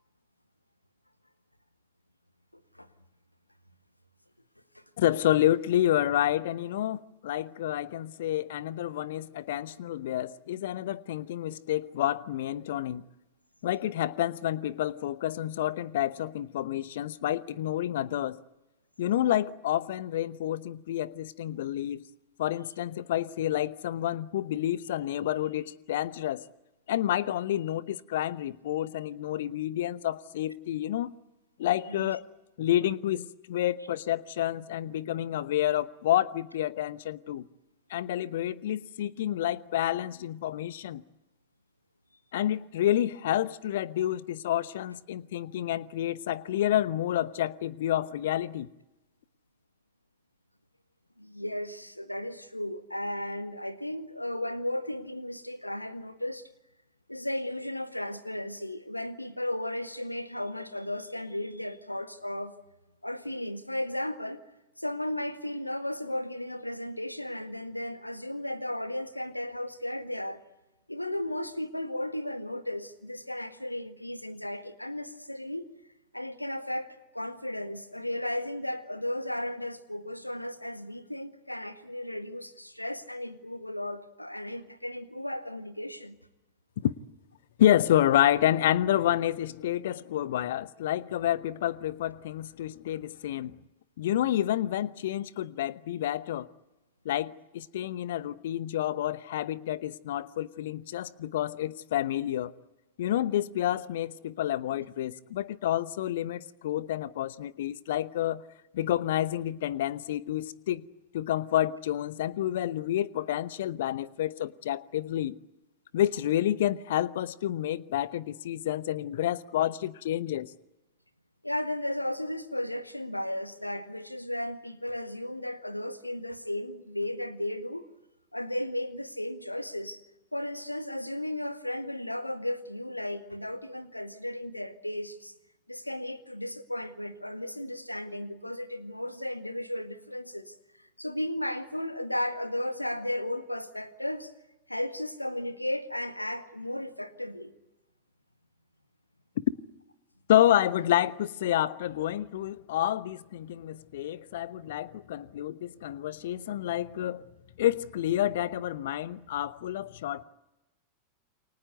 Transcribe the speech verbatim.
Absolutely, you are right. And you know, like uh, I can say, another one is attentional bias, is another thinking mistake worth mentioning. Like it happens when people focus on certain types of informations while ignoring others. You know, like often reinforcing pre existing beliefs. For instance, if I say, like someone who believes a neighborhood is dangerous and might only notice crime reports and ignore evidence of safety, you know, like uh, leading to straight perceptions and becoming aware of what we pay attention to and deliberately seeking like balanced information, and it really helps to reduce distortions in thinking and creates a clearer, more objective view of reality. Yes, that is true. And I think uh, one more thinking mistake I have noticed is the illusion of transparency. When people overestimate how much others can read their thoughts of or feelings. For example, someone might feel nervous about giving a presentation and then, then assume that the audience can tell how scared they are. Even though most people won't even notice, this can actually increase anxiety unnecessarily, and it can affect confidence. Realizing that others aren't as focused on us as we think can actually reduce stress and improve a lot, uh, and im- can improve our communication. Yes, you are right. And another one is status quo bias, like where people prefer things to stay the same. You know, even when change could be be better, like staying in a routine job or habit that is not fulfilling just because it's familiar. You know, this bias makes people avoid risk, but it also limits growth and opportunities, like uh, recognizing the tendency to stick to comfort zones and to evaluate potential benefits objectively, which really can help us to make better decisions and embrace positive changes. Yeah, then there's also this projection bias, that which is when people assume that others feel the same way that they do, or they'll make the same choices. For instance, assuming your friend will love a gift you like without even considering their tastes. This can lead to disappointment or misunderstanding because it ignores the individual differences. So, being mindful that others have their own perspectives helps us communicate and act more effectively. So, I would like to say, after going through all these thinking mistakes, I would like to conclude this conversation like uh, it's clear that our mind are full of short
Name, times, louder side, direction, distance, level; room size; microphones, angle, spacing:
voice 1, 2.5-2.9 4.8-4.9 31.9-32.1 51.2-56.5 57.1-62.6 63.0-64.4 64.8-70.4 70.9-75.7 76.1-86.2 121.4-127.9 128.3-130.0 130.3-135.3 135.7-144.3 144.7-147.5, left 1 dB, 85° left, 1.7 m, -35 dB
voice 2, 5.0-13.0 13.6-18.4 19.0-22.0 22.4-26.4 26.9-31.1 31.6-32.3 32.6-37.4 37.9-41.0 42.3-48.7 86.8-86.9 87.6-93.6 94.0-96.5 97.0-102.5 103.0-108.4 108.7-110.8 111.1-115.4 115.9-120.5 150.3-157.3 157.6-160.2, left 12 dB, 55° left, 0.9 m, -29 dB
28.5 x 24.5 x 8.2 m
figure-of-eight pair, 90°, 0 cm